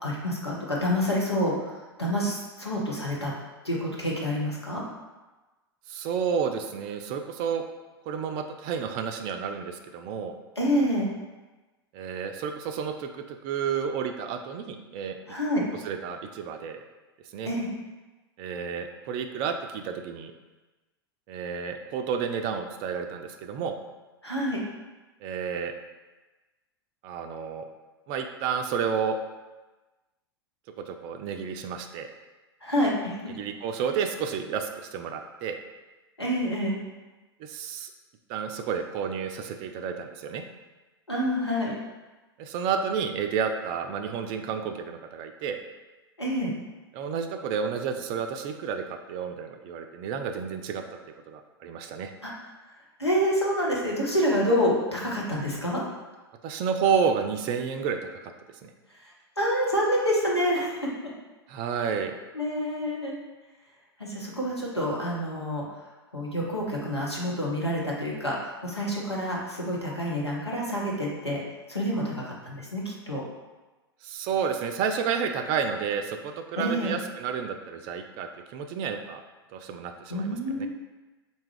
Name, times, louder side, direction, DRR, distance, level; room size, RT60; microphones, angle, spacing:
voice 1, 0.0-3.3 3.6-4.8 10.6-11.1 15.3-15.6 17.4-17.7 24.2-24.6 32.6-33.1 36.2-36.8 41.1-41.7 46.2-46.5 52.2-52.3 53.0-55.8 59.0-61.1 62.3-63.2 64.0-65.6 66.1-71.4 71.7-73.2 76.6-76.9 80.1-80.7, equal, 90° left, -4 dB, 1.0 m, -27 dB
voice 2, 5.9-7.6 8.1-10.3 11.9-15.4 15.8-16.8 17.3-17.5 18.4-20.3 21.3-23.8 25.2-25.7 27.0-27.7 28.1-29.2 30.8-32.1 33.4-35.6 37.4-37.9 38.3-40.4 42.4-45.6 46.9-50.8 51.3-52.1 56.4-58.3 58.6-58.7 61.5-62.2 74.0-79.2 79.5-80.7, right 6 dB, 40° right, 6 dB, 0.4 m, -31 dB
3.5 x 2.8 x 4.7 m, 1.2 s
figure-of-eight pair, 90°, 13 cm